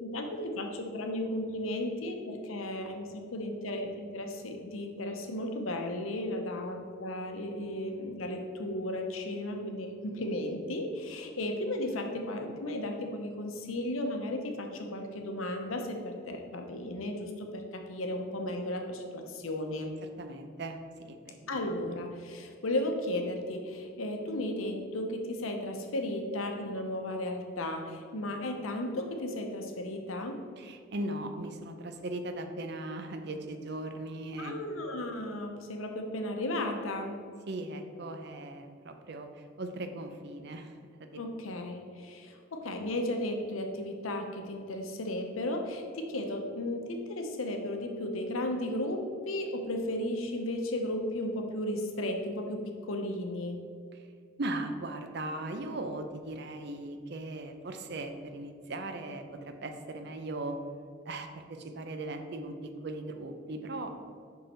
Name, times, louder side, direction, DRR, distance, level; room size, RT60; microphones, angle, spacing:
voice 1, 0.0-19.9 21.5-30.4 34.4-37.2 41.1-53.6, left 1 dB, 85° left, 4 dB, 0.8 m, -35 dB
voice 2, 20.2-21.7 30.6-34.8 37.5-40.7 41.0-41.2 53.9-54.1 54.4-60.6 61.1-63.9, right 2 dB, 55° right, 7 dB, 0.5 m, -38 dB
5.7 x 5.5 x 4.3 m, 2.2 s
head